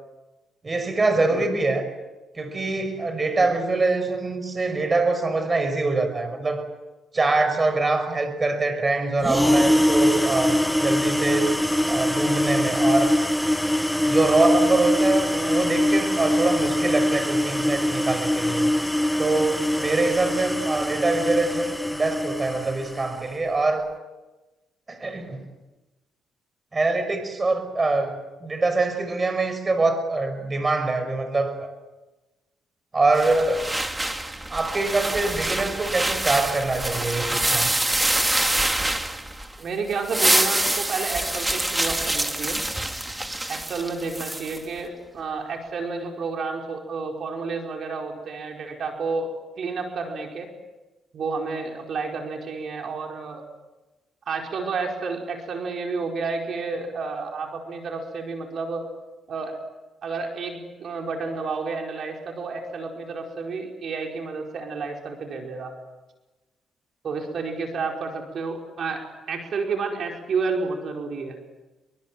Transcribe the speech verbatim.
ये सीखना ज़रूरी भी है क्योंकि डेटा विजुअलाइजेशन से डेटा को समझना इजी हो जाता है। मतलब चार्ट्स और ग्राफ हेल्प करते हैं ट्रेंड्स और आउटलायर्स को जल्दी से ढूंढने में, और जो रॉ नंबर होते हैं वो देख के थोड़ा मुश्किल लगता है कुछ इंसाइट निकालने के लिए। तो मेरे हिसाब से डेटा विजुअलाइजेशन बेस्ट होता है मतलब इस काम के लिए। और एनालिटिक्स और डेटा uh, साइंस की दुनिया में इसका बहुत डिमांड uh, है अभी मतलब। और आपके हिसाब से बिगिनर्स को कैसे स्टार्ट करना चाहिए? मेरे ख्याल से बिगिनर्स को पहले एक्सेल से शुरुआत करनी चाहिए। एक्सेल में देखना चाहिए कि एक्सेल में जो प्रोग्राम्स फॉर्मूलेज वगैरह होते हैं डेटा को क्लीन अप करने के, वो हमें अप्लाई करने चाहिए। और आजकल तो एक्सेल एक्सेल में ये भी हो गया है कि आप अपनी तरफ से भी मतलब अगर एक बटन दबाओगे एनालाइज का तो एक्सेल अपनी तरफ से भी एआई की मदद से एनालाइज करके दे देगा। तो इस तरीके से आप कर सकते हो। एक्सेल के बाद एसक्यूएल बहुत ज़रूरी है।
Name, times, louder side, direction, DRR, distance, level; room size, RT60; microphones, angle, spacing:
voice 1, 0.6-1.9 2.4-6.7 7.1-11.6 11.9-13.1 14.1-18.7 19.2-23.9 24.9-25.4 26.7-28.1 28.4-31.7 32.9-33.8 34.5-37.7, right 3 dB, 25° right, 8 dB, 5.6 m, -24 dB
sound 1, 9.2-23.2, left 1 dB, 5° left, 1.0 m, -23 dB
sound 2, 33.2-39.5 39.9-44.6, right 1 dB, 10° right, 2.9 m, -25 dB
voice 2, 39.6-42.6 43.5-49.3 49.6-50.5 51.1-53.4 54.2-58.8 59.3-59.5 60.0-65.7 67.0-71.4, right 4 dB, 55° right, 2 dB, 5.0 m, -30 dB
29.5 x 24.5 x 7.7 m, 1.1 s
cardioid pair, 90°, 0 cm